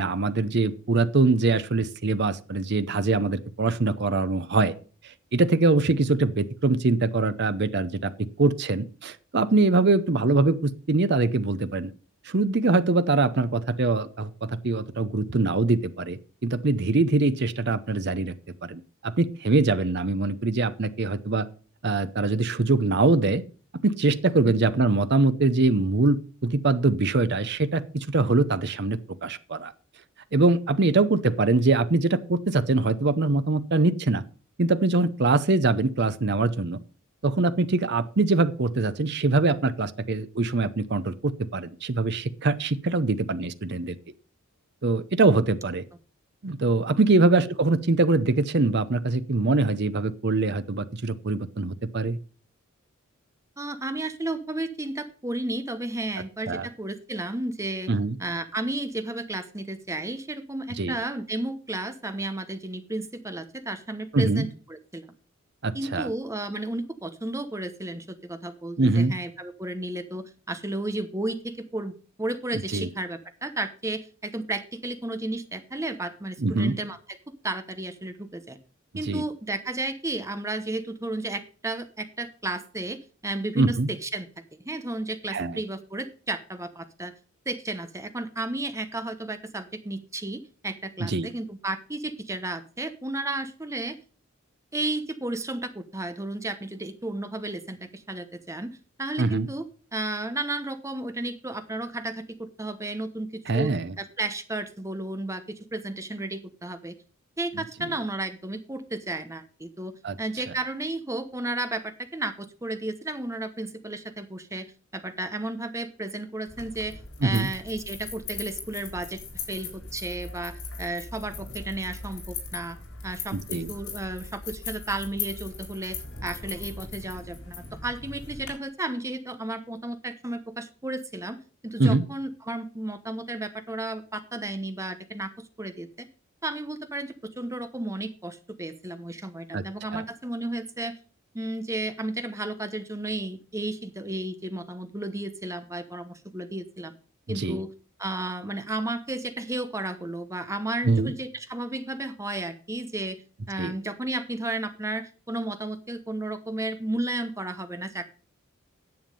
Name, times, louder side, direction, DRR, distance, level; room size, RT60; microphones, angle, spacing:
voice 1, 0.0-4.7 5.3-8.1 8.4-11.9 12.3-18.3 18.6-21.5 21.8-23.4 23.8-26.2 26.4-29.7 30.3-34.2 34.6-36.8 37.2-44.0 44.8-45.8 46.4-52.2 56.5-56.7 57.9-58.2 60.8-61.0 64.1-64.5 65.6-66.1 68.8-69.1 72.7-72.9 76.4-76.7 79.1-79.2 83.6-83.9 85.3-85.6 91.0-91.3 99.2-99.5 103.5-103.9 107.8-107.9 110.0-110.2 117.2-117.5 123.3-123.7 131.8-132.0 139.5-139.6 139.9-140.0 147.4-147.6 150.8-151.1 153.6-153.7, right 3 dB, 50° right, 14 dB, 0.7 m, -23 dB
voice 2, 53.6-57.9 58.2-65.1 65.7-71.9 72.2-78.6 79.0-84.3 84.6-87.1 87.5-94.0 94.7-99.6 99.9-107.0 107.4-119.2 119.5-122.8 123.0-131.4 131.6-136.1 136.4-140.9 141.3-146.9 147.3-147.7 148.0-153.2 153.5-158.1, right 2 dB, 15° right, 9 dB, 1.0 m, -33 dB
sound 1, 116.5-128.5, left 4 dB, 80° left, 4.0 m, -39 dB
10.5 x 7.3 x 5.3 m, 0.38 s
head